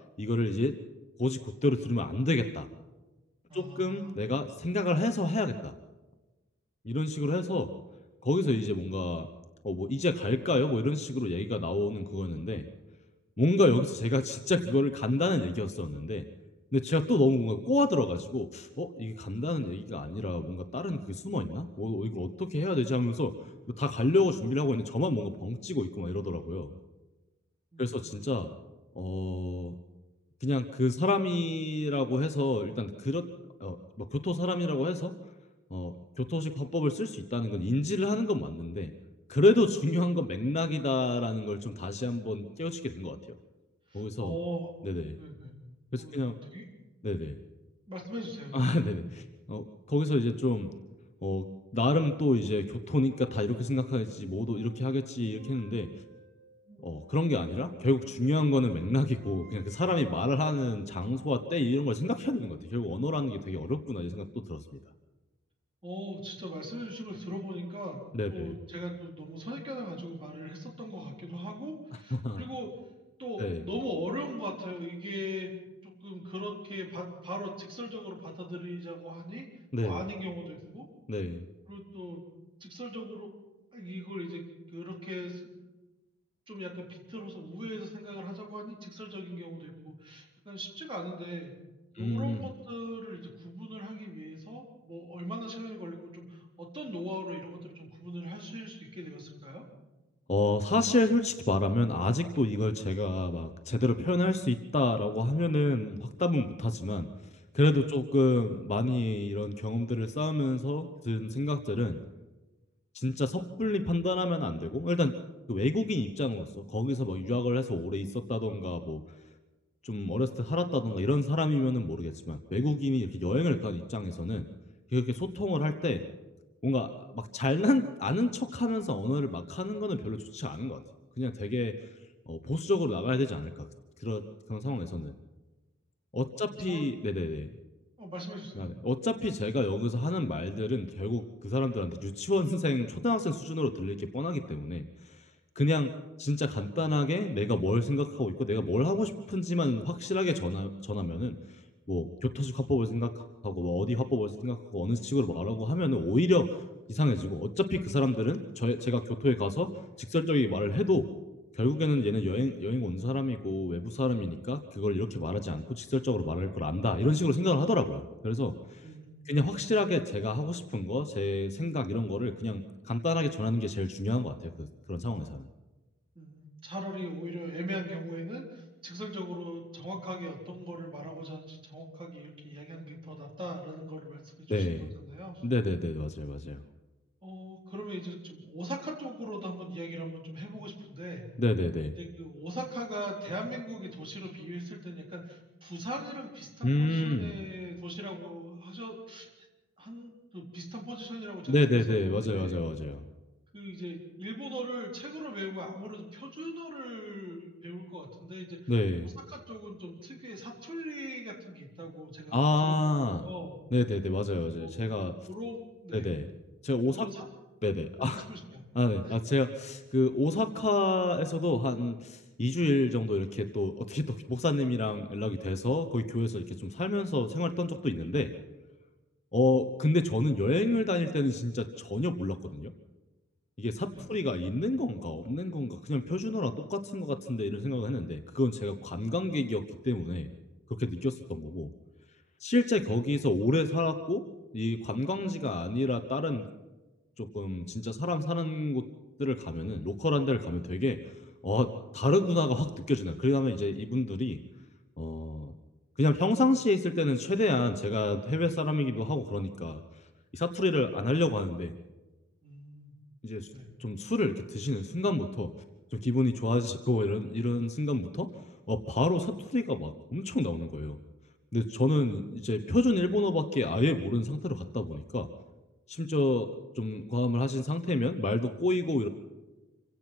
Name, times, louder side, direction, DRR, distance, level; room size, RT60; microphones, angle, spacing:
voice 1, 0.2-0.7 1.2-2.7 3.5-5.7 6.8-7.7 8.2-9.3 9.6-12.7 13.4-16.3 16.7-23.3 23.8-26.7 27.8-28.5 28.9-29.7 30.4-33.2 33.6-35.1 35.7-38.9 39.3-43.4 43.9-44.3 44.8-45.2 45.9-46.3 47.0-47.4 48.5-49.2 49.5-50.7 51.2-51.4 51.7-55.9 56.8-64.6 68.1-68.5 72.1-72.4 73.4-73.6 79.7-80.0 81.1-81.4 92.0-92.5 100.3-107.1 107.5-112.0 112.9-115.1 115.5-119.0 119.8-124.4 124.9-126.0 126.6-130.8 131.2-131.7 132.3-133.7 134.0-134.2 134.5-135.1 136.1-137.5 138.6-144.8 145.6-145.9 146.2-151.4 151.9-156.4 156.9-159.7 160.0-161.0 161.5-168.8 169.3-175.5 184.5-184.9 185.4-186.6 191.4-191.9 196.6-197.4 201.5-203.0 208.7-209.1 212.3-213.3 213.7-215.1 215.9-216.3 216.6-217.1 217.6-218.2 218.7-228.3 229.3-232.7 233.6-240.3 240.8-241.7 242.4-244.2 244.5-246.5 247.2-248.8 249.2-251.0 251.4-251.7 251.9-254.4 255.0-255.5 256.0-259.8 260.3-261.8 263.2-263.5 263.8-265.5 265.9-268.3 268.7-271.0 271.5-275.3 275.9-279.1, left 2 dB, 35° left, 8 dB, 1.0 m, -29 dB
voice 2, 3.5-4.1 27.7-28.3 43.9-44.7 45.2-45.6 46.0-46.6 47.9-48.8 65.8-68.0 68.3-72.9 73.2-75.5 75.8-79.5 79.8-80.9 81.7-82.2 82.6-83.3 83.7-84.4 84.7-85.5 86.5-91.5 92.0-99.6 136.3-136.9 138.0-138.7 168.8-169.2 176.2-185.4 187.2-191.3 192.0-199.3 199.8-202.6 203.5-208.7 209.0-212.8 213.0-213.6 214.6-214.7 215.3-216.1 216.9-217.2 218.0-218.6 219.0-219.1 233.8-234.1 262.4-263.0 263.4-263.7, equal, 25° right, 1 dB, 3.9 m, -40 dB
sound 1, 52.2-61.6, right 1 dB, 40° right, 5.7 m, -52 dB
27.0 x 16.5 x 6.1 m, 1.1 s
head